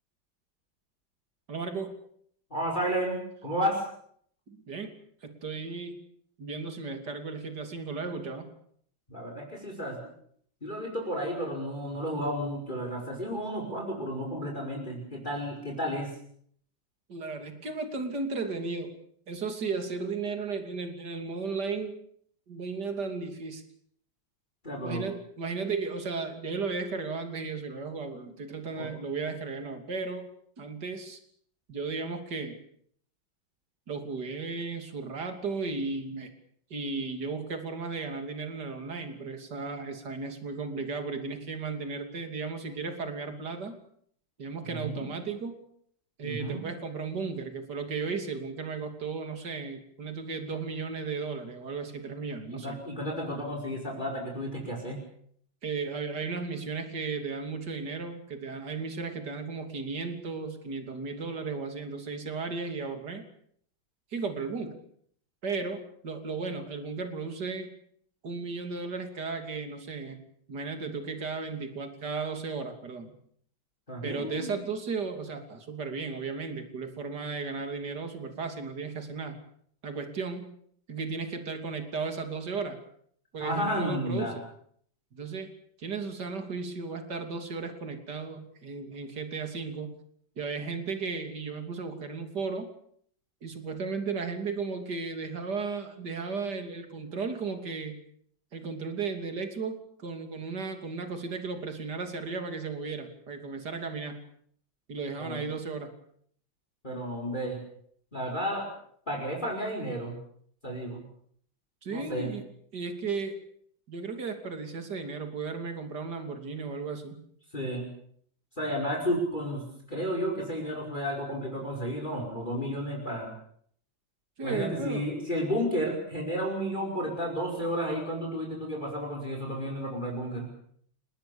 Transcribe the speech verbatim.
Hola Marco, Hola, Silent, ¿cómo vas? bien, estoy viendo si me descargo el G T A cinco, ¿lo has escuchado? La verdad es que sí, o sea, sí lo he visto por ahí, pero no, no lo he jugado mucho, la verdad. O sea, sí he jugado unos cuantos, pero no completamente. ¿Qué tal, qué tal es? La verdad es que es bastante entretenido. Eso sí, hacer dinero en el, en el, en el modo online, vaina tan difícil. O sea, Imagínate, pero, imagínate que, o sea, ya yo lo había descargado antes y eso, y lo, había jugado, pero estoy tratando de, lo oh, voy a descargar no, pero antes yo digamos que lo jugué en su rato y, me- y yo busqué formas de ganar dinero en el online, pero esa, esa vaina es muy complicada porque tienes que mantenerte, digamos, si quieres farmear plata, digamos que en ujú, automático, eh, te puedes ujú. comprar un búnker, que fue lo que yo hice. El búnker me costó, no sé, pone tú que dos millones de dólares o algo así, tres millones, no ¿Y sé. cuánto, y cuánto te costó conseguir esa plata que tuviste que hacer? Eh, hay, hay unas misiones que te dan mucho dinero, que te dan, hay misiones que te dan como quinientos quinientos mil dólares o así, entonces hice varias y ahorré y compré el búnker. Pero lo, lo bueno, el búnker produce un millón de dólares cada que, no sé, imagínate tú que cada veinticuatro cada doce horas, perdón. Pero de También, esas doce o o sea, está súper bien, obviamente. Cool es forma de ganar dinero súper fácil, no tienes que hacer nada. La cuestión es que tienes que estar conectado esas doce horas, porque si no, no lo anda. produce. Entonces, ¿quién en su sano juicio va a estar doce horas conectado en, en G T A cinco? Y había gente que, y yo me puse a buscar en un foro, y supuestamente la gente como que dejaba, dejaba el, el control, como que el control de- del Xbox con, con una, con una cosita que lo presionara hacia arriba para que se moviera, para que comenzara a caminar. Y lo dejaban ahí Pero, doce horas. pero no, hombre. La verdad, para querer farmear dinero, o sea, digo, no sé. Sí, y, y es que yo creo que desperdicié ese dinero, pude haberme comprado un Lamborghini o algo así. Sí. O sea, y además, su- con- creo yo que ese dinero fue algo complicado de conseguir, ¿no? Los dos millones para... Sí, Imagínate, pero si, si el búnker genera un millón por estar doce horas ahí, ¿cuánto tuviste tú que pasar para conseguir esos dos millones para comprar el búnker?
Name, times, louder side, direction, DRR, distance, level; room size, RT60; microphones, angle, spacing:
voice 1, 1.5-1.9 4.5-4.9 5.2-5.9 6.4-8.5 17.1-18.9 19.3-21.9 22.5-23.6 24.8-30.3 30.6-31.2 31.7-32.6 33.9-36.3 36.7-43.8 44.4-45.6 46.2-52.8 55.6-63.2 64.1-64.8 65.4-67.7 68.2-70.2 70.5-73.1 74.0-79.4 79.8-80.5 80.9-82.8 83.3-84.5 85.1-85.5 85.8-89.9 90.4-92.7 93.4-98.0 98.5-104.2 104.9-105.9 111.8-112.4 112.7-113.3 113.9-117.2 124.4-125.1, right 4 dB, 55° right, 6 dB, 3.5 m, -35 dB
voice 2, 2.5-3.8 9.1-10.1 10.6-16.1 24.6-25.1 28.2-28.3 28.7-28.9 44.6-45.0 46.2-46.6 52.5-55.0 73.9-74.5 83.4-84.3 105.2-105.4 106.8-107.6 108.1-108.7 109.1-110.2 110.6-111.0 111.9-112.3 117.5-117.9 118.6-123.3 124.4-130.5, equal, 25° left, 1 dB, 5.6 m, -32 dB
28.5 x 20.0 x 7.1 m, 0.64 s
omnidirectional pair, 2.1 m